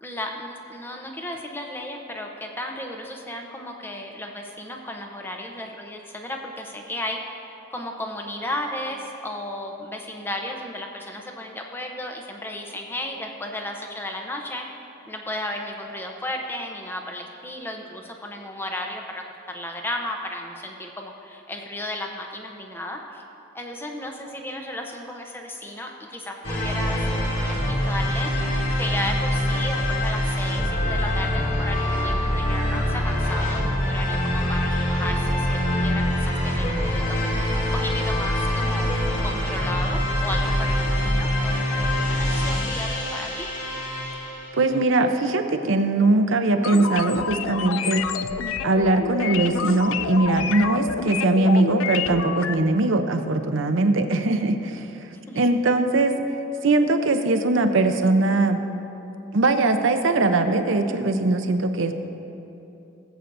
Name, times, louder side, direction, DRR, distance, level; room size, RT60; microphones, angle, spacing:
voice 1, 0.0-7.2 7.7-14.7 15.1-23.2 23.5-28.3 28.8-37.3 37.6-38.9 39.2-43.5 55.3-55.4, left 1 dB, 10° left, 2 dB, 0.7 m, -34 dB
sound 1, 26.4-44.5, left 1 dB, 90° left, 2.3 m, -24 dB
voice 2, 44.5-48.0 48.6-55.1 55.3-56.1 56.6-58.6 59.3-61.9, right 2 dB, 65° right, 7 dB, 0.6 m, -21 dB
sound 2, 46.6-52.5, left 7 dB, 70° left, 0.4 m, -28 dB
19.0 x 8.1 x 2.6 m, 2.9 s
head